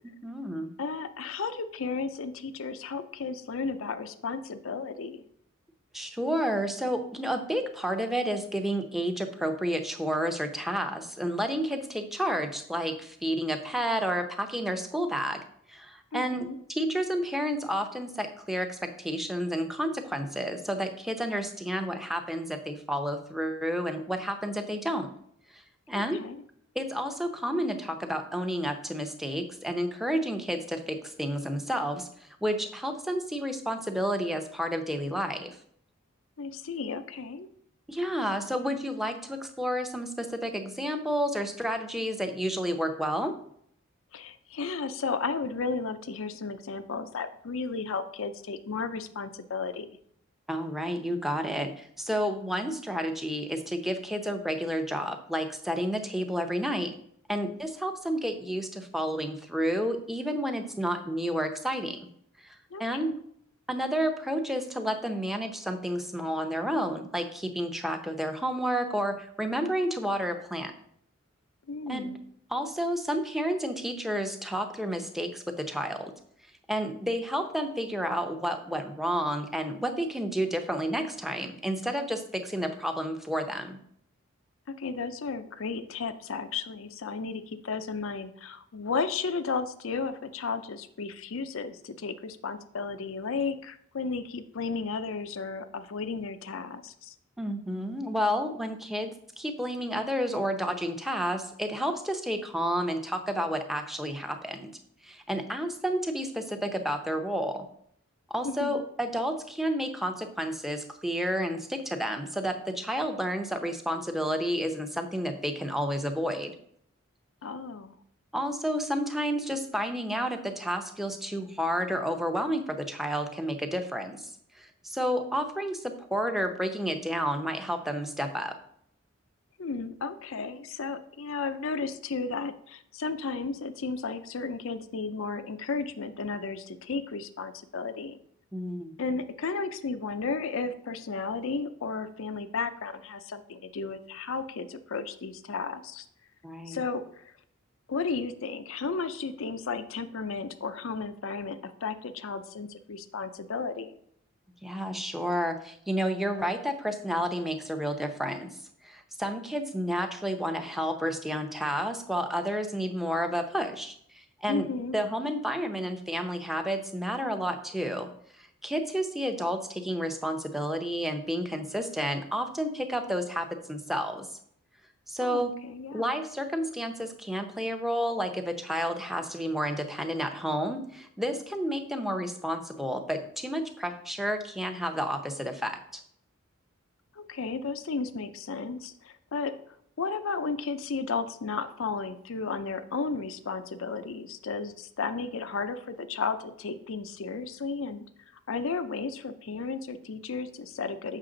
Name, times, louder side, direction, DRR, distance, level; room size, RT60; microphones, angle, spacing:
voice 1, 0.0-0.7 5.9-15.4 15.7-25.1 25.5-26.2 26.8-35.5 37.9-43.3 50.5-56.9 57.3-62.0 62.4-63.1 63.7-70.7 71.9-72.1 72.5-76.1 76.7-83.8 97.4-99.1 99.4-104.7 105.0-107.7 108.3-116.5 118.3-128.5 138.5-139.0 146.4-146.8 154.6-158.6 158.8-164.7 164.9-174.3 175.1-175.5 175.9-185.8, equal, ahead, 5 dB, 0.6 m, -31 dB
voice 2, 0.8-5.3 16.1-16.6 25.9-26.4 36.4-37.5 44.1-50.0 62.7-63.2 71.7-72.2 84.8-97.1 108.4-108.8 117.4-117.9 129.6-138.2 139.0-146.1 146.7-147.3 147.9-154.0 164.5-165.0 175.2-176.1 187.1-198.1 198.5-201.2, left 4 dB, 75° left, 11 dB, 0.5 m, -34 dB
7.4 x 5.8 x 3.8 m, 0.66 s
head